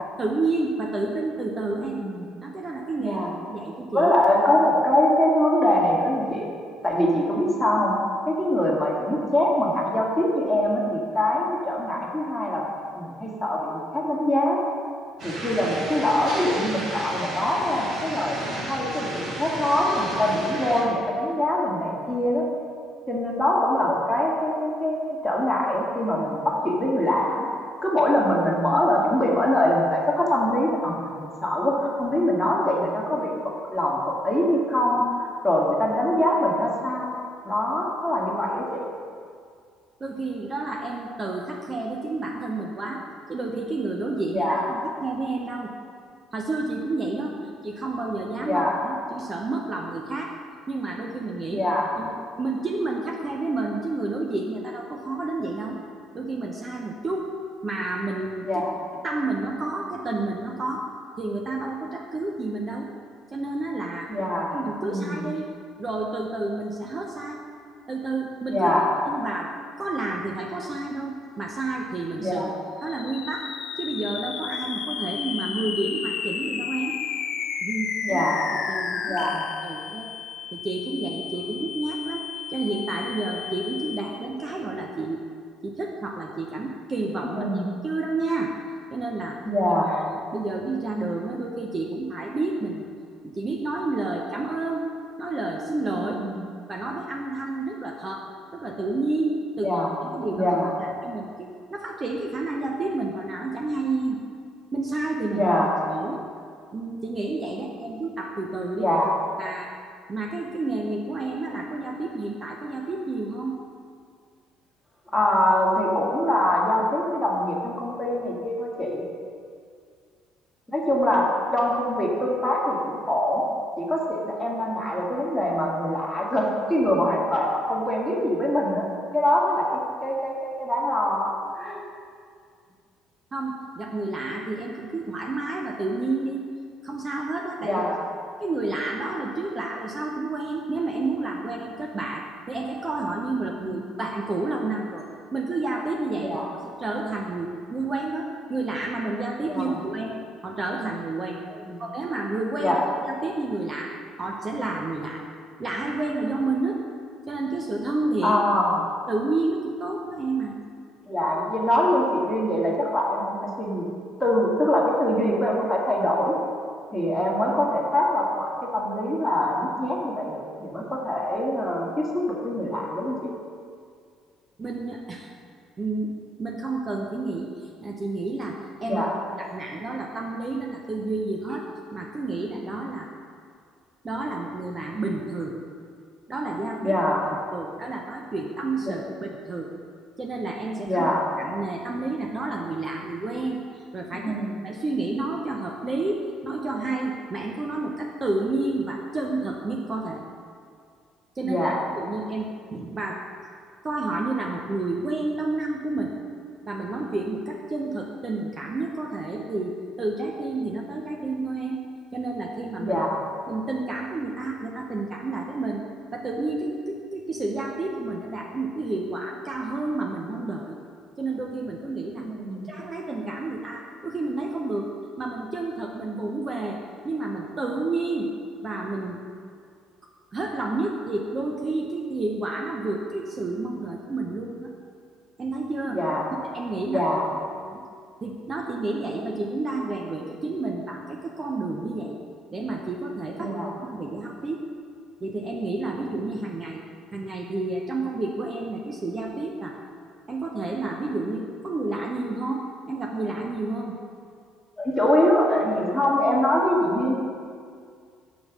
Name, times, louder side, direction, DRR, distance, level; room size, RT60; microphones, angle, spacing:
voice 1, 0.2-2.0 2.4-3.2 3.5-4.1 40.0-43.0 43.3-45.7 46.3-47.3 47.6-50.3 50.7-51.6 51.9-55.8 56.1-57.3 57.6-58.5 59.0-60.9 61.2-62.9 63.3-64.1 64.5-65.5 65.8-67.4 67.9-68.7 69.1-69.5 69.8-72.4 72.8-73.5 73.8-76.9 77.6-78.2 78.5-79.2 79.6-80.1 80.5-82.2 82.5-85.2 85.6-87.4 87.8-88.5 88.9-89.4 89.9-92.9 93.3-94.9 95.2-96.2 96.7-98.3 98.5-104.2 104.7-105.4 105.9-106.2 106.7-108.9 109.4-109.7 110.1-113.6 133.3-136.4 136.8-137.8 138.4-145.1 145.3-150.2 150.4-151.4 151.8-152.8 153.1-155.2 155.6-156.8 157.3-158.4 159.1-160.6 174.6-175.3 175.8-176.1 176.4-177.5 177.8-179.0 179.4-181.7 181.9-183.1 184.0-185.6 186.3-187.0 187.3-189.7 190.2-191.1 191.4-193.6 193.9-194.3 194.6-200.2 201.4-203.2 203.8-206.1 206.6-211.9 212.1-213.0 213.5-215.8 216.1-220.8 221.2-222.2 222.7-224.9 225.2-226.8 227.0-228.3 228.6-229.2 230.3-234.7 235.4-236.0 236.5-237.0 237.6-237.8 238.2-242.2 242.5-243.5 243.8-244.6 245.2-246.8 247.1-249.7 250.3-253.9, right 2 dB, 35° right, 0 dB, 0.8 m, -30 dB
voice 2, 1.8-2.2 3.0-3.3 3.9-6.5 6.8-7.9 8.2-12.7 12.9-14.6 15.2-22.4 23.1-27.5 27.8-37.1 37.4-38.9 44.3-44.7 48.4-48.8 51.5-51.9 58.4-58.9 64.1-64.6 64.8-65.2 68.5-68.9 72.2-72.5 78.0-78.4 79.0-79.4 87.2-87.6 89.4-89.9 95.9-96.4 99.6-99.9 100.3-100.7 105.3-105.7 108.7-109.2 115.1-119.0 120.7-123.4 123.8-128.9 129.1-131.8 137.6-138.0 143.6-143.8 146.2-146.5 149.5-149.7 151.6-151.8 152.6-152.8 158.2-158.8 161.1-163.9 164.2-166.4 166.9-173.3 178.8-179.2 186.8-187.2 188.8-188.9 190.8-191.3 194.1-194.5 201.4-201.8 212.8-213.2 222.2-222.7 235.9-236.3 236.9-237.3 243.4-243.7 254.8-257.1, left 1 dB, 10° left, -3 dB, 1.8 m, -24 dB
sound 1, 15.2-20.8, right 1 dB, 60° right, 2.0 m, -33 dB
sound 2, 72.8-84.4, left 7 dB, 60° left, 0.4 m, -32 dB
6.2 x 5.2 x 6.0 m, 2.2 s
supercardioid pair, 85°, 0 cm